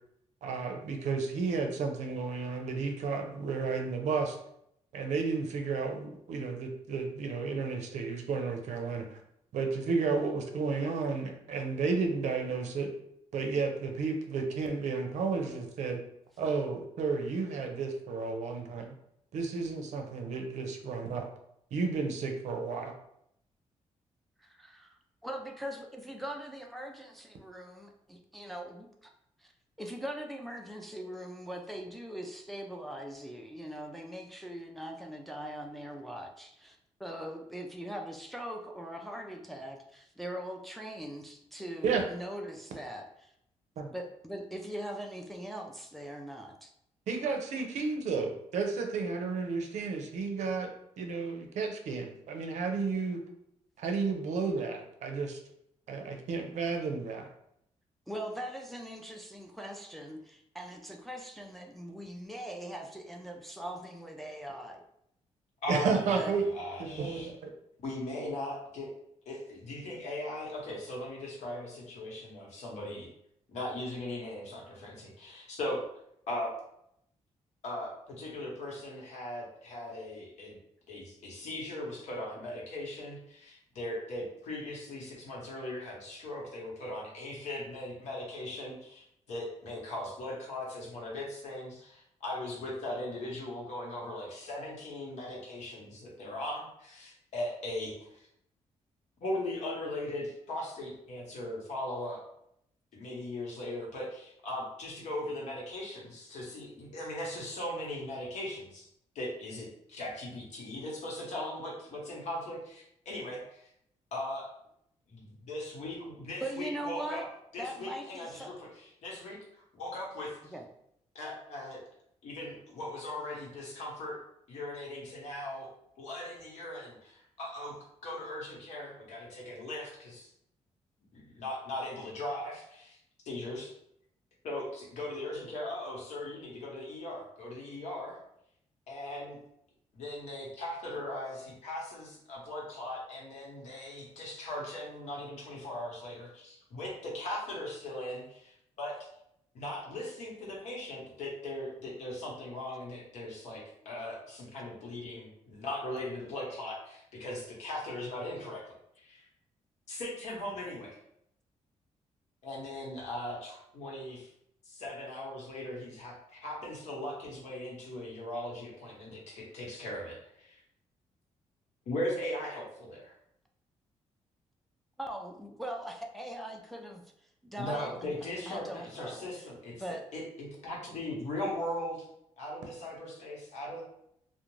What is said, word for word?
uh, because he had something going on that he caught riding the bus, and they didn't figure out, you know, the, the you know, internet state, he was going to North Carolina, but to figure out what was going on, and they didn't diagnose it, but yet the people, the canopy oncologist said, oh, sir, you've had this for a long time. This isn't something that just sprung up. You've been sick for a while. Well, because if you go to the emergency room, you know, if you go to the emergency room, what they do is stabilize you. You know, they make sure you're not going to die on their watch. So if you have a stroke or a heart attack, they're all trained to yeah. notice that. But but if you have anything else, they are not. He got C Ts though. That's the thing I don't understand is he got, you know, C A T scan. I mean, how do you how do you blow that? I just I, I can't fathom that. Well, that is an interesting question, and it's a question that we may have to end up solving with A I. uh, we may not get. Do you think A I? Okay, so let me describe a situation of somebody. Not using any names, Doctor Frenzy. So, uh, a particular person had had a, a, a, a seizure, was put on medication. They're, they previously, six months earlier, had a stroke. They were put on AFib med- medication that may cause blood clots as one of its things. I was with that individual going over like seventeen medications that they're on at a totally unrelated prostate cancer follow-up many years later, but um, just to go over the medications to see, I mean, that's just so many medications. That is it ChatGPT that's supposed to tell them what, what's in conflict? Anyway, uh, this week, this but week you know woke what? up, this that week, hang on, just real quick, this week woke up with okay. uh, uh, even what was already discomfort urinating to now blood in the urine. Uh-oh, go to urgent care. We got to take a lift because not not able to drive. Seizures. So go to the urgent care. Uh-oh, sir, you need to go to the E R. Go to the E R. And then they catheterize. He passes a blood clot, and then they discharge him not even twenty-four hours later with the catheter still in, but not listening to the patient that there that there's something wrong, that there's like uh, some kind of bleeding not related to the blood clot because the catheter is not in correctly. Sent him home anyway. And then uh, twenty-seven hours later, he ha- happens to luck his way into a urology appointment that t- takes care of it. Where's A I helpful there? Oh, well, A I could have done no, it. No, they discharged our system. It's, but, it, it's back to the real world, out of the cyberspace, out of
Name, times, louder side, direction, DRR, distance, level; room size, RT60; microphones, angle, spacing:
voice 1, 0.4-4.4 4.9-9.2 9.5-12.9 13.3-16.0 16.4-18.9 19.3-21.3 21.7-22.9 41.8-42.0 43.8-43.9 47.1-50.7 51.0-53.2 53.8-55.4 55.9-57.3 65.7-66.4 66.8-67.5, right 4 dB, 75° right, 4 dB, 0.5 m, -32 dB
voice 2, 24.4-25.0 25.2-29.1 29.4-29.5 29.8-43.3 43.9-46.7 58.1-64.8 66.1-66.3 116.4-117.2 117.6-118.5 120.5-120.7 175.0-177.0 177.5-178.1 178.5-179.5 179.8-180.0, right 1 dB, ahead, 2 dB, 0.3 m, -41 dB
voice 3, 65.6-66.2 66.5-67.3 67.8-68.9 69.3-73.1 73.5-75.8 76.3-76.5 77.6-80.6 80.9-98.2 99.2-102.2 102.9-108.9 109.1-113.7 114.1-114.5 115.1-117.2 117.5-119.4 119.7-120.5 121.1-121.8 122.2-124.2 124.5-125.7 126.0-130.3 131.1-133.0 133.2-133.7 134.4-138.2 138.9-139.4 139.9-148.9 149.5-159.3 159.9-161.0 162.4-164.3 164.6-170.6 171.9-173.1 177.6-179.8 180.1-182.1 182.4-183.8, left 1 dB, 75° left, -3 dB, 1.0 m, -39 dB
2.5 x 2.1 x 3.1 m, 0.74 s
cardioid pair, 110°, 12 cm